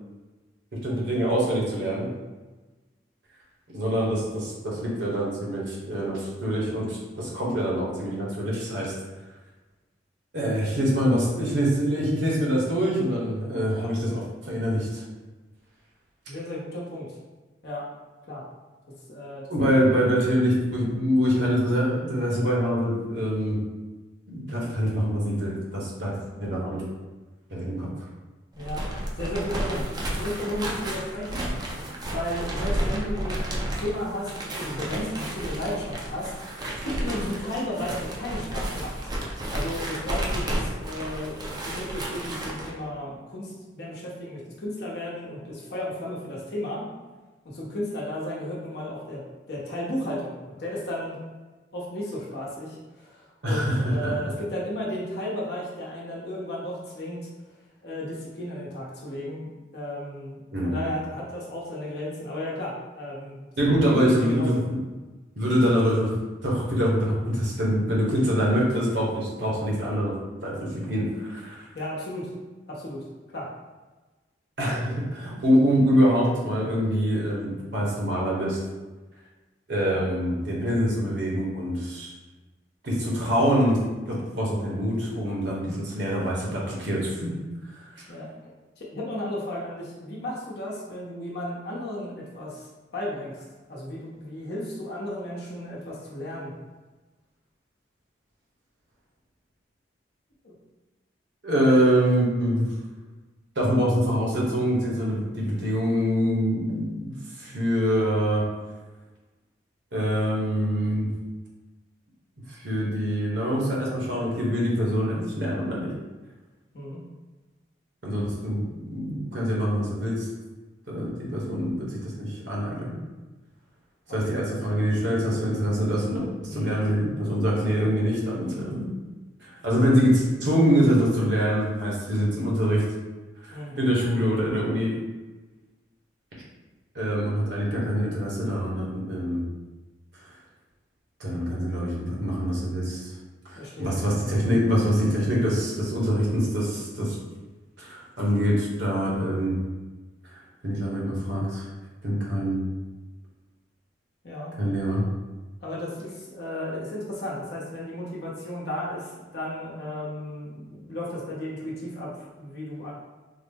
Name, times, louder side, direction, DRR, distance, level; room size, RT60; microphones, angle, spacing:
voice 1, 0.8-2.1 3.7-8.9 10.3-15.0 19.5-23.6 24.3-26.1 26.4-26.8 27.5-27.9 53.4-54.1 60.5-60.8 63.6-64.6 65.4-66.2 66.4-70.1 70.4-70.5 70.9-71.7 74.6-78.6 79.7-82.1 82.8-83.8 84.1-87.3 87.7-88.1 101.4-102.7 103.6-108.5 109.9-111.1 112.5-115.9 118.0-120.3 120.9-122.9 124.1-128.9 129.6-132.9 133.4-134.9 136.9-139.4 141.2-143.1 143.4-147.2 147.8-149.6 150.6-151.7 152.0-152.6 154.6-155.0, equal, 75° right, -4 dB, 1.0 m, -25 dB
voice 2, 16.3-17.2 17.6-17.9 18.3-18.4 19.1-19.5 19.8-19.9 28.5-28.8 29.2-31.6 32.1-33.4 33.6-39.1 39.5-46.8 47.4-51.2 51.7-57.3 57.8-64.6 71.7-72.3 72.7-73.0 73.3-73.5 79.9-80.1 88.1-88.3 88.8-92.7 92.9-93.4 93.7-96.6 100.4-100.5 116.7-117.0 124.1-124.4 126.5-126.7 133.5-133.8 143.6-144.0 154.2-154.5 155.6-162.9, left 1 dB, 60° left, -5 dB, 0.8 m, -34 dB
sound 1, 28.5-42.7, right 1 dB, 20° right, 0.4 m, -32 dB
3.8 x 2.0 x 3.4 m, 1.2 s
head